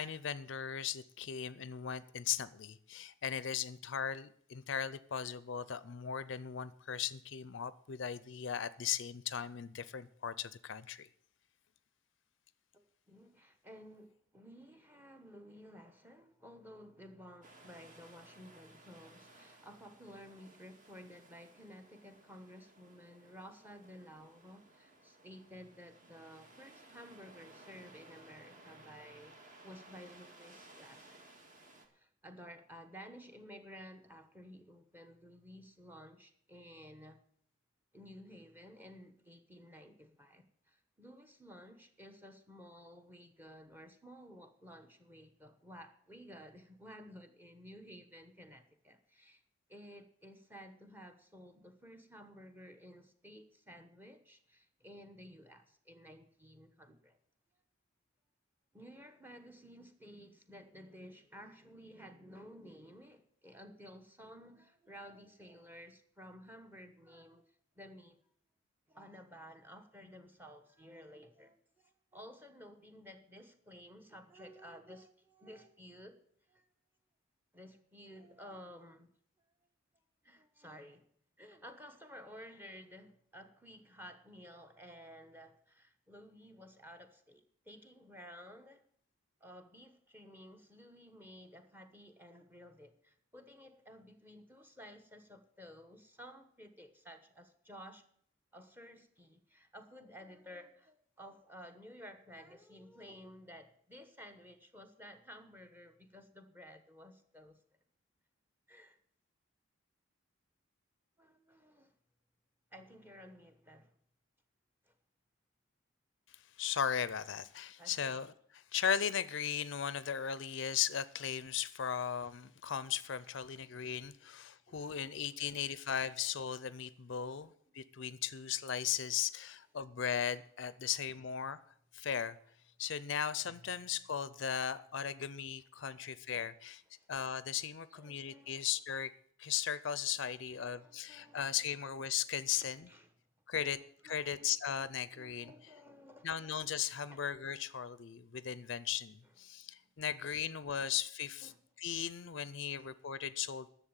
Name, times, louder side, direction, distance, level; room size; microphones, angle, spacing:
voice 1, 0.0-11.1 116.6-131.6 131.9-132.4 132.8-136.8 137.1-139.1 139.4-142.9 143.5-143.8 144.0-145.5 146.2-151.5 151.8-153.7, left 8 dB, 60° left, 0.5 m, -37 dB
voice 2, 12.7-29.4 29.6-31.2 31.9-37.2 37.9-49.4 49.7-57.2 58.7-68.2 68.9-76.2 76.5-76.7 77.5-79.1 80.2-81.1 81.4-88.8 89.4-98.0 98.5-107.6 108.7-109.0 111.2-111.9 112.7-113.9 114.9-115.0 117.7-118.2 123.5-123.7 124.2-124.4 124.7-125.1 125.4-125.6 127.1-127.5 135.8-136.0 137.0-137.1 137.9-138.7 140.5-141.7 142.6-143.1 144.0-144.5 145.1-146.4 147.0-147.2 149.6-149.9 150.4-150.6 151.4-151.6 152.7-152.9, equal, 10° right, 1.1 m, -54 dB
sound 1, 17.4-31.9, right 2 dB, 40° right, 2.0 m, -59 dB
11.0 x 7.2 x 8.9 m
head